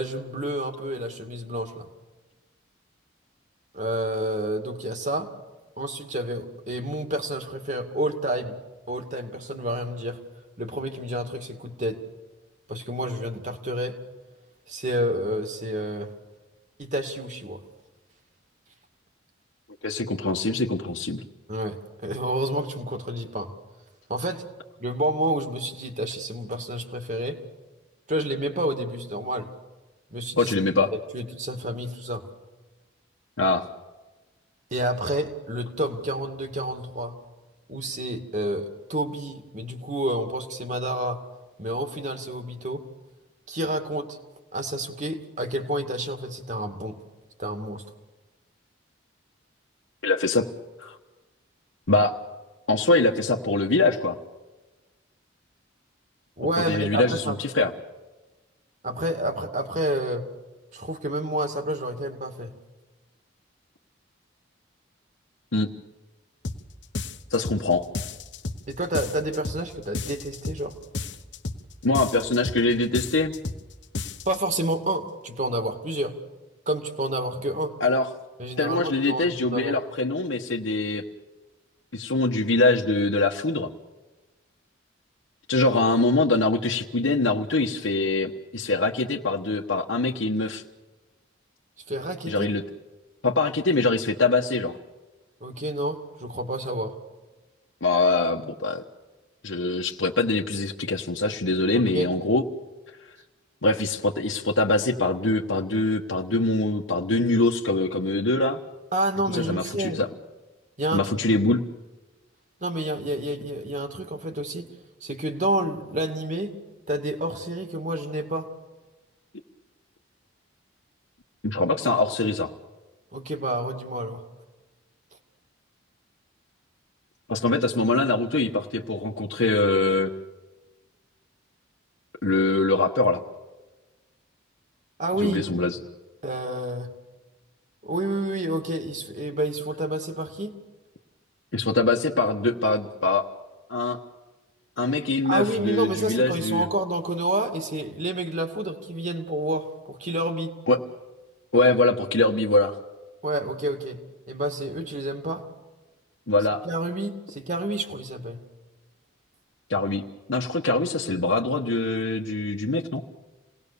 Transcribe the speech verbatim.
jupe bleue un peu et la chemise blanche là. Euh, donc il y a ça. Ensuite il y avait et mon personnage préféré all time, all time, personne ne va rien me dire. Le premier qui me dit un truc c'est coup de tête parce que moi je viens de Tarteret. C'est euh, euh, c'est euh, Itachi Uchiwa. Ok, c'est compréhensible, c'est compréhensible. Ouais. Heureusement que tu me contredis pas. En fait, le moment où je me suis dit Itachi c'est mon personnage préféré, tu vois je l'aimais pas au début, c'est normal. Je me suis Oh, dit tu c'est l'aimais lui qui a pas? tué toute sa famille, tout ça. Ah, Et après, le tome quarante-deux quarante-trois, où c'est euh, Toby, mais du coup, euh, on pense que c'est Madara, mais au final, c'est Obito, qui raconte à Sasuke à quel point Itachi, en fait, c'était un bon, c'était un monstre. il a fait ça. Bah, en soi, il a fait ça pour le village, quoi. Pour Ouais, protéger mais le village de après, son petit ça, frère. après, après, après euh, je trouve que même moi, à sa place, je l'aurais quand même pas fait. Hmm, ça se comprend. Et toi, t'as, t'as des personnages que t'as détestés, genre? Moi, un personnage que j'ai détesté. Pas forcément un, tu peux en avoir plusieurs. Comme tu peux en avoir que un. Alors, Mais tellement je généralement, les tu peux déteste, j'ai en oublié avoir. leur prénom, mais c'est des. Ils sont du village de, de la foudre. Tu sais, genre, à un moment, dans Naruto Shippuden, Naruto, il se fait, il se fait racketter par deux, par un mec et une meuf. Tu te fais Genre, il racketter? le. Pas pas racketter, mais genre, il se fait tabasser, genre. Ok, non, je crois pas savoir. Bah, bon, bah, je, je pourrais pas te donner plus d'explications de ça, je suis désolé, Ok. mais en gros, bref, ils se font, ils se font tabasser par deux, par deux, par deux, mon- par deux nulos comme, comme eux deux, là. Ah Du non, coup, mais ça, ça je m'a foutu, sais. ça, Il y a ça un m'a truc. foutu les boules. Non, mais il y a, il y a- il y a- il y a- il y a un truc en fait aussi. C'est que dans l'animé, t'as des hors-séries que moi je n'ai pas. Je crois pas que c'est un hors-série, ça. Ok, bah redis-moi alors. Parce qu'en fait, à ce moment-là, Naruto, il partait pour rencontrer, euh, le, le rappeur, là. Ah J'ai oublié oui. son blaze. euh, Oui, oui, oui, ok. Ils se, eh ben, ils se font tabasser par qui? Ils se font tabasser par deux, par, par un, un mec et une Ah oui, meuf mais non, de, mais du ça c'est quand village ils sont encore du, dans Konoha et c'est les mecs de la foudre qui viennent pour voir, pour Killer Bee. ouais, ouais, voilà, pour Killer Bee, voilà. Ouais, ok, ok. Et bah c'est eux, tu les aimes pas? C'est Voilà. Karui, c'est Karui, je crois qu'il s'appelle. Karui. Non, je crois que Karui, ça, c'est le bras droit du, du, du mec, non?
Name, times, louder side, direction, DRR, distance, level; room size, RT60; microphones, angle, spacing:
voice 1, 0.0-1.9 3.7-5.3 5.8-8.6 8.9-10.2 10.6-12.0 12.7-14.0 14.7-16.1 16.8-17.6 21.5-23.5 24.1-24.4 24.8-27.4 28.1-29.5 30.1-30.6 31.1-32.2 34.7-37.1 37.7-41.2 41.6-42.8 43.5-44.2 44.5-47.0 47.4-47.8 56.4-57.4 58.8-60.3 60.7-62.5 68.7-70.8 74.3-76.1 76.7-77.7 78.4-79.8 91.9-92.5 95.4-96.9 101.7-102.1 108.9-110.0 110.8-111.1 112.6-114.7 115.0-116.5 116.9-118.5 123.1-124.2 135.0-135.5 136.2-136.9 137.8-140.5 145.2-150.5 153.2-154.0 154.3-155.4 156.6-158.4, right 1 dB, 40° right, 6 dB, 2.4 m, -29 dB
voice 2, 19.8-21.2 30.4-30.9 33.4-33.7 50.0-50.5 50.8-51.0 51.9-52.1 52.7-54.2 56.6-57.7 65.5-65.7 67.3-67.9 71.8-73.3 77.8-78.1 78.6-81.0 81.9-83.7 85.5-90.6 92.3-92.6 93.2-94.8 97.8-98.8 99.4-102.4 103.6-108.6 109.3-110.1 110.9-111.6 121.4-122.5 127.3-130.1 132.2-133.2 135.2-135.8 141.5-143.2 143.7-144.0 144.8-146.7 150.7-150.8 151.5-152.8 156.3-156.6 159.7-163.0, left 2 dB, 85° left, -1 dB, 1.3 m, -23 dB
sound 1, 66.4-66.6 66.9-67.6 67.9-68.6 68.9-69.6 69.9-70.6 70.9-71.6 71.9-72.6 72.9-73.6 73.9-74.4, left 3 dB, 70° left, 1.2 m, -32 dB
28.0 x 19.0 x 7.0 m, 1.2 s
head